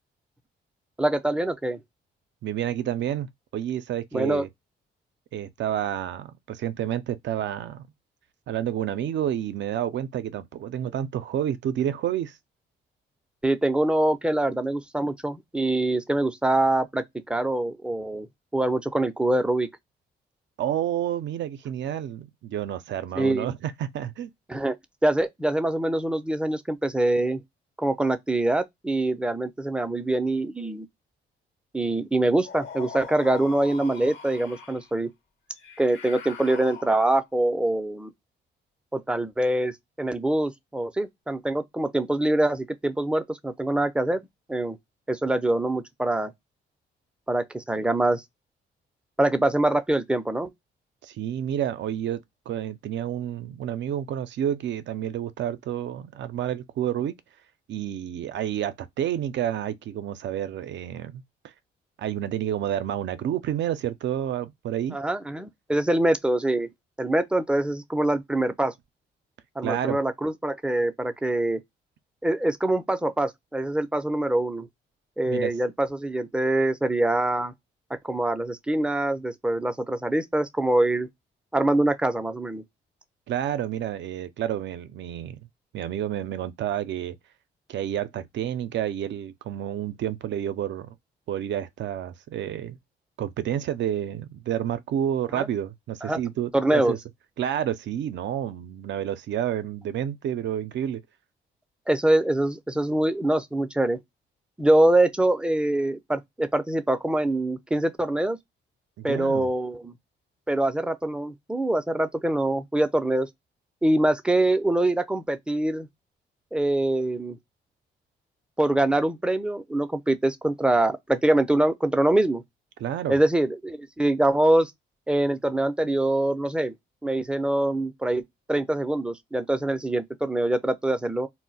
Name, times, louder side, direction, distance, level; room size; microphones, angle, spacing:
voice 1, 1.0-1.8 4.1-4.5 13.4-18.3 18.5-19.7 23.1-23.5 24.5-24.8 25.0-27.4 27.8-30.9 31.7-35.1 35.8-38.1 38.9-44.8 45.1-46.3 47.3-48.2 49.2-50.5 64.9-66.7 67.0-68.7 69.6-71.6 72.2-74.7 75.2-77.5 77.9-81.1 81.5-82.6 95.3-95.5 96.0-96.2 96.5-97.0 101.9-104.0 104.6-108.4 109.0-109.9 110.5-113.3 113.8-115.9 116.5-117.4 118.6-122.4 123.1-124.7 125.1-126.7 127.0-128.2 128.5-131.3, right 1 dB, 5° right, 0.4 m, -24 dB
voice 2, 2.4-4.5 5.3-7.9 8.5-12.4 20.6-24.3 51.0-57.2 57.7-61.2 62.0-65.0 69.6-70.0 75.3-75.5 83.3-85.5 85.7-87.2 87.7-90.9 91.3-92.8 93.2-97.0 97.4-101.0 109.0-109.5 122.8-123.2, right 10 dB, 65° right, 0.4 m, -29 dB
sound 1, 32.4-34.9 35.6-37.2, left 6 dB, 70° left, 1.0 m, -42 dB
2.2 x 2.0 x 3.8 m
cardioid pair, 70°, 20 cm